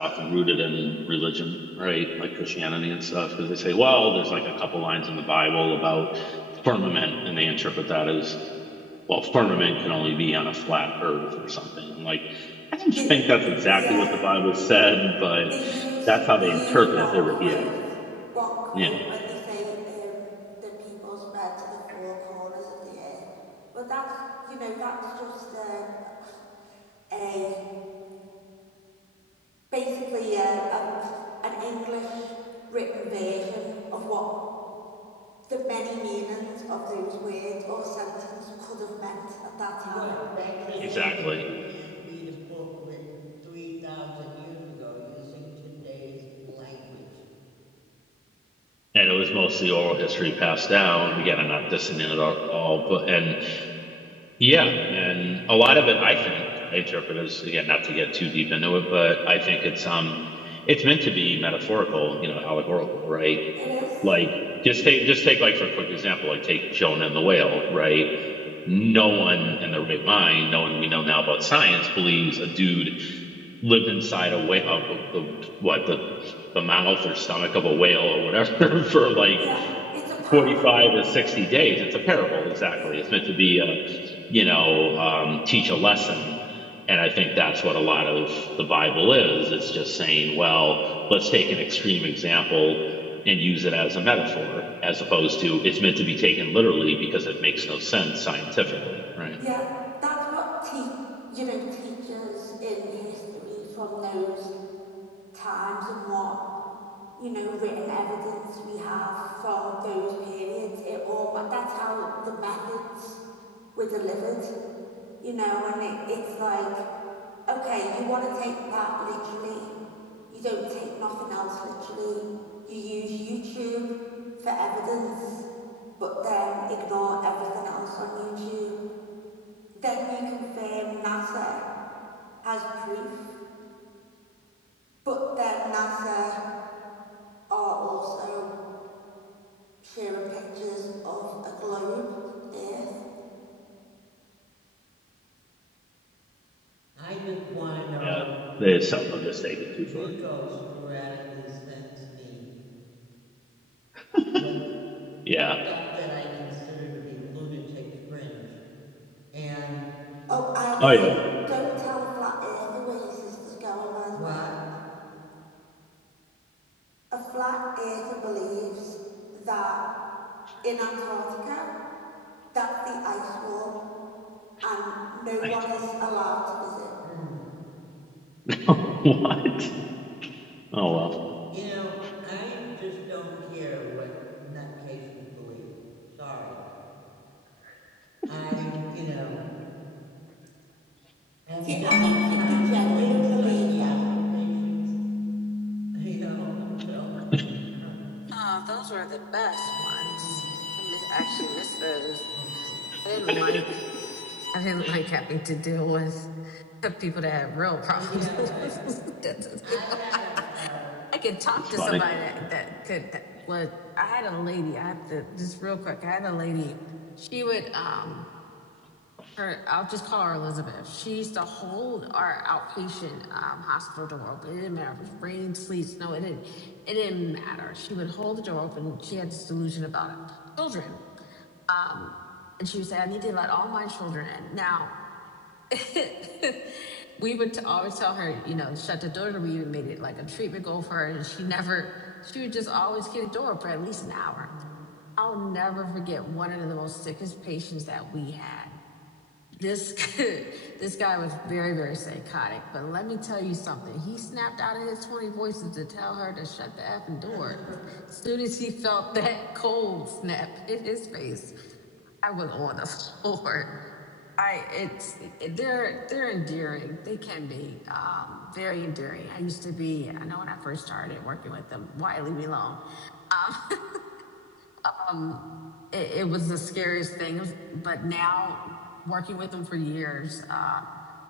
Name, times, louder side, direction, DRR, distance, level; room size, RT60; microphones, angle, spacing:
voice 1, 0.0-6.4 6.6-8.4 9.1-15.8 16.1-17.6 18.7-18.9 41.0-41.4 48.9-53.7 54.4-63.4 64.0-64.3 64.6-68.3 68.7-73.2 73.6-75.3 75.6-79.5 80.3-90.8 91.1-92.8 93.2-99.4 148.0-148.2 148.6-150.1 154.0-154.4 155.3-155.6 160.8-161.1 175.4-175.5 178.5-178.8 179.0-179.7 180.2-180.3 180.7-181.2 197.3-197.4 202.9-203.0 203.3-203.6 204.8-205.0 211.8-212.0, equal, ahead, 3 dB, 1.1 m, -22 dB
voice 2, 13.7-14.2 15.5-16.1 16.4-17.7 18.3-20.3 20.6-23.2 23.7-24.1 24.5-26.3 27.1-27.6 29.7-31.1 31.4-32.3 32.7-34.2 35.5-39.3 39.6-40.1 40.8-41.1 63.6-63.9 79.4-79.6 79.9-80.7 82.8-82.9 99.4-99.7 100.0-100.9 101.3-104.5 105.3-106.4 107.2-113.2 113.8-114.5 115.2-116.8 117.5-119.7 120.3-122.2 122.7-123.8 124.4-125.3 126.0-128.7 129.8-131.6 132.4-133.2 135.1-136.4 137.5-138.5 139.8-142.0 142.5-142.9 160.3-161.2 161.5-164.4 167.1-169.0 169.3-169.8 170.6-171.7 172.5-173.8 174.6-176.9 187.6-187.7 191.7-193.9, right 1 dB, 45° right, -1 dB, 4.2 m, -30 dB
voice 3, 39.8-47.0 50.9-51.2 98.6-98.9 147.0-148.4 149.8-152.4 154.4-154.5 155.6-158.6 159.3-159.9 164.1-164.6 177.0-177.4 181.5-184.1 184.4-185.7 186.2-186.6 188.3-189.4 191.5-194.9 195.9-197.2 197.8-198.0 199.8-200.5 202.3-202.8 207.9-208.7 209.6-210.9 244.3-244.8 257.1-257.8 263.5-263.7, right 1 dB, 70° right, 0 dB, 5.6 m, -36 dB
Mallet percussion, 191.9-199.3, left 2 dB, 25° left, 2.6 m, -27 dB
voice 4, 198.3-200.4 200.8-202.2 202.5-202.7 203.0-203.6 204.5-208.9 209.2-209.8 210.1-210.7 211.2-213.2 213.5-213.7 214.0-216.8 217.2-218.3 219.4-231.0 231.3-232.1 232.6-234.9 235.7-241.9 242.2-244.5 245.2-248.8 249.6-257.6 258.2-261.8 262.2-263.7 264.4-274.0 274.8-275.4 275.9-278.7 279.0-280.8, left 4 dB, 60° left, 11 dB, 0.9 m, -30 dB
Bowed string instrument, 199.5-204.5, left 3 dB, 40° left, 2.9 m, -34 dB
27.0 x 22.5 x 5.9 m, 2.8 s
head